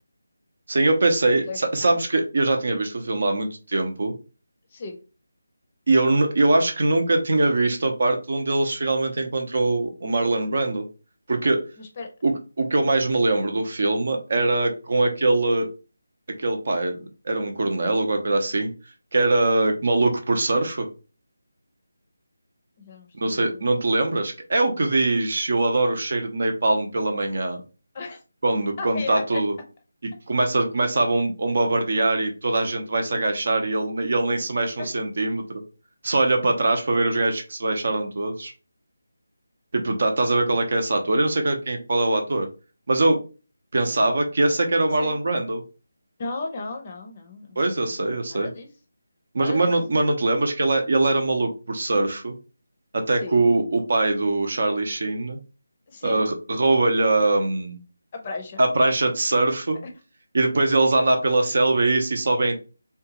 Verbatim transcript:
Sim, eu pensei, sa- Certo? sabes que eu já tinha visto o filme há muito tempo Sim. e eu, nu- eu acho que nunca tinha visto a parte onde eles finalmente encontrou o Marlon Brando. Porque Mas espera. o, o que eu mais me lembro do filme era com aquele, aquele pá, era um coronel ou qualquer coisa assim, que era maluco por surf. Já não Não estou a sei, ver. não te lembras? É o que diz eu adoro o cheiro de napalm pela manhã, quando Ah, quando está yeah. tudo e começa, começa a bom- a bombardear e toda a gente vai se agachar e ele, e ele nem se mexe um centímetro, só olha para trás para ver os gajos que se baixaram todos. Tipo, tá- estás a ver qual é que é esse ator? Eu não sei qual, quem, qual é o ator, mas eu pensava que esse é que era o Marlon Sim. Brando. Não, não, não, não, não. Pois, eu sei, eu Nada sei. disso. Mas, Nada mas, não, disso. mas não te lembras que ele, é- ele era maluco por surf, até que Sim. o, o pai do Charlie Sheen Sim. uh, rouba-lhe um, A prancha. a prancha de surf e depois eles andam pela selva e isso e só vem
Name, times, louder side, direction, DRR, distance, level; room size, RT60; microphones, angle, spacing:
voice 1, 0.7-4.1 5.9-10.9 11.3-11.6 12.2-15.7 16.3-18.7 19.1-20.9 23.1-27.6 28.4-29.6 30.0-35.6 36.0-38.5 39.7-42.5 42.9-43.2 43.7-45.6 47.6-48.5 49.3-52.4 52.9-55.4 56.0-57.8 58.6-59.8 60.3-62.6, right 2 dB, 55° right, 4 dB, 0.7 m, -22 dB
voice 2, 1.5-2.0 4.7-5.0 11.8-12.1 22.8-23.6 27.9-28.2 28.8-29.4 34.8-34.9 45.0-45.2 46.2-47.7 48.3-48.7 49.4-49.7 53.1-53.4 55.9-56.3 58.1-58.6, left 3 dB, 30° left, 4 dB, 0.6 m, -35 dB
2.7 x 2.3 x 2.8 m, 0.33 s
figure-of-eight pair, 160°, 0 cm